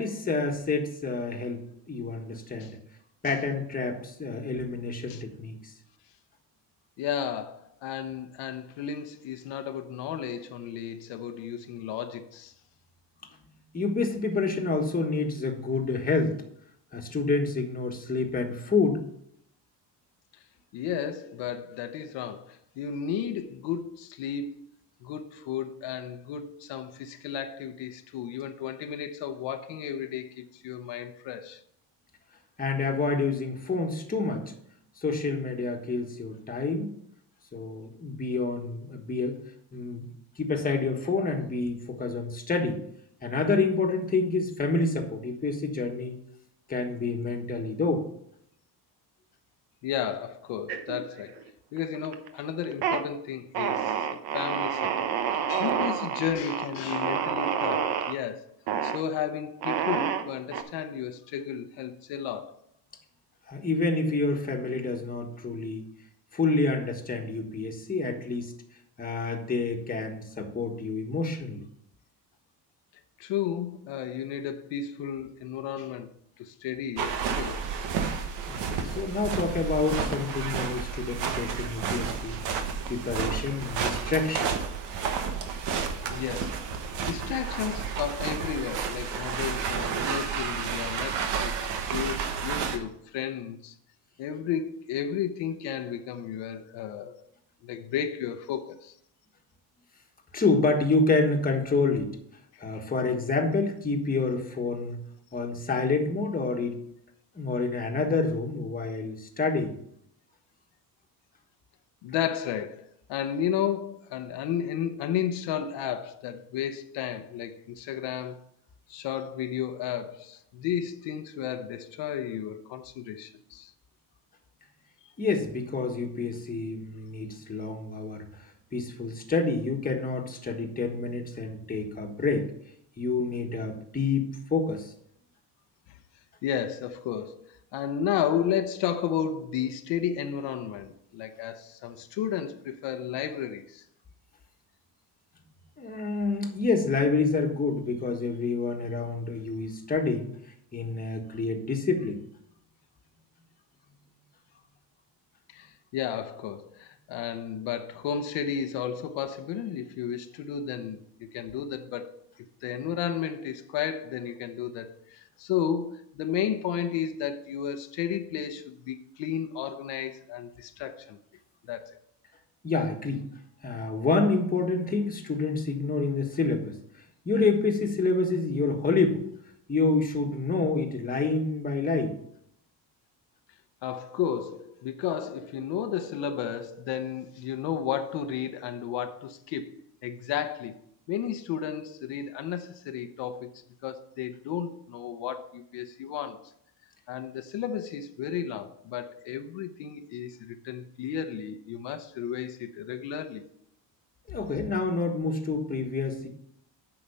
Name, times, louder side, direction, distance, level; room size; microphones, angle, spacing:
voice 1, 0.0-2.8 3.2-5.6 13.7-16.4 16.9-19.0 32.6-34.5 35.0-36.9 37.5-39.4 39.7-40.0 40.4-42.8 43.2-46.2 46.7-48.1 63.5-65.9 66.3-68.5 69.0-71.6 78.5-82.4 82.9-84.5 100.3-102.1 102.6-105.0 105.3-106.8 107.3-109.8 125.2-128.2 128.7-132.5 133.0-134.9 145.8-150.4 150.7-152.2 172.6-173.2 173.6-176.8 177.2-179.2 179.7-182.2 204.3-206.3, left 3 dB, 20° left, 1.4 m, -28 dB
voice 2, 7.0-12.5 20.7-24.6 25.0-31.6 49.8-51.4 51.7-58.5 58.8-62.6 73.2-77.7 86.1-86.7 87.0-93.8 94.2-97.3 97.6-99.0 102.5-102.8 112.0-118.5 118.9-123.7 136.4-143.8 155.5-171.2 171.7-172.0 183.8-190.8 191.1-196.5 197.1-203.5, left 9 dB, 85° left, 0.8 m, -33 dB
sound 1, 50.7-51.4 51.8-52.3 52.6-53.0 53.5-58.1 58.7-59.0 59.6-60.6, right 8 dB, 65° right, 1.0 m, -28 dB
sound 2, 77.0-92.8, right 6 dB, 90° right, 1.4 m, -31 dB
8.6 x 6.0 x 5.5 m
cardioid pair, 135°, 42 cm